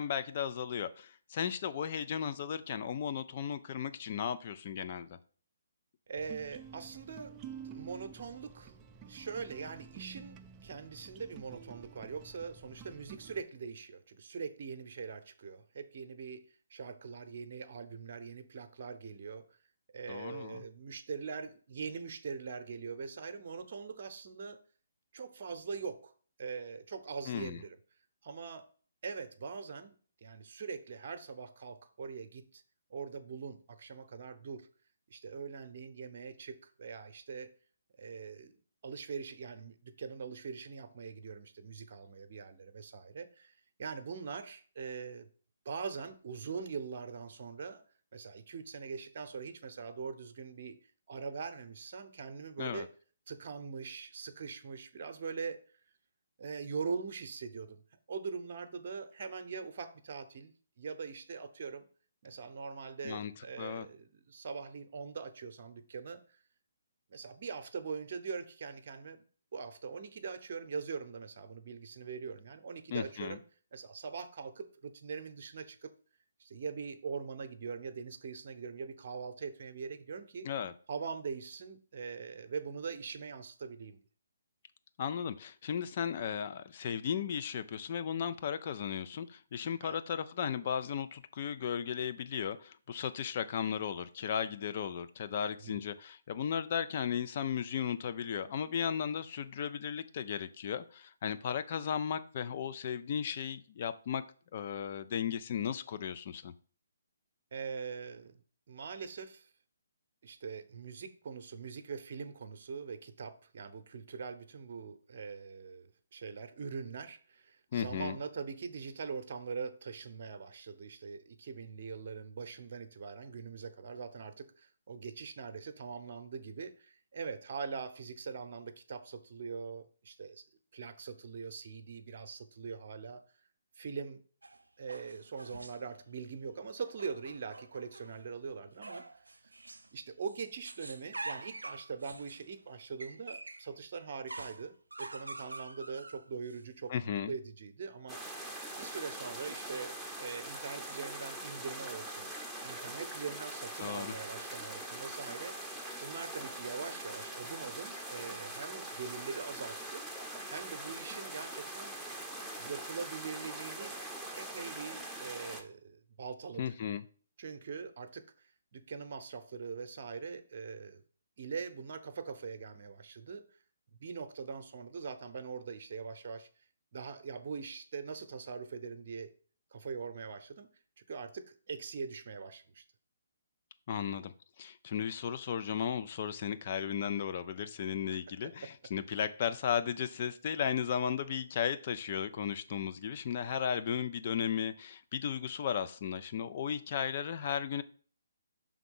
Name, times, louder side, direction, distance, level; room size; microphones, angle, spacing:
voice 1, 0.0-5.2 20.1-20.6 27.3-27.6 52.6-52.9 63.0-63.3 63.6-63.9 72.9-73.4 80.4-80.7 85.0-104.2 104.5-106.5 117.7-118.2 146.9-147.3 153.8-154.1 166.6-167.0 183.9-197.8, left 8 dB, 45° left, 0.5 m, -35 dB
voice 2, 6.1-7.4 7.6-8.7 9.0-19.5 19.9-24.6 25.1-26.1 26.4-27.8 28.2-28.7 29.0-30.0 30.2-32.6 32.9-34.7 35.1-37.5 38.0-43.5 43.8-45.3 45.6-47.8 48.1-50.8 51.1-52.9 53.3-55.6 56.4-57.8 58.1-61.9 62.2-66.4 67.1-69.2 69.5-73.4 73.7-75.9 76.4-80.5 80.9-84.0 89.8-90.0 95.6-95.8 107.5-108.4 108.7-109.5 110.2-130.4 130.7-133.2 133.8-134.2 134.8-139.1 139.9-148.2 148.8-152.3 152.6-155.7 156.0-160.0 160.5-162.0 162.6-164.0 164.4-166.7 167.4-171.0 171.4-173.4 174.0-176.5 176.9-179.3 179.7-180.7 181.1-182.8 188.1-188.2 188.4-188.7, right 5 dB, 50° right, 0.8 m, -42 dB
sound 1, 6.2-13.4, right 7 dB, 20° right, 0.4 m, -50 dB
sound 2, 134.4-135.9 136.9-138.2 138.8-139.9 140.2-143.7 144.3-146.6, right 2 dB, 85° right, 0.5 m, -46 dB
sound 3, 148.1-165.6, right 1 dB, ahead, 0.9 m, -43 dB
5.8 x 3.7 x 5.4 m
figure-of-eight pair, 145°, 0 cm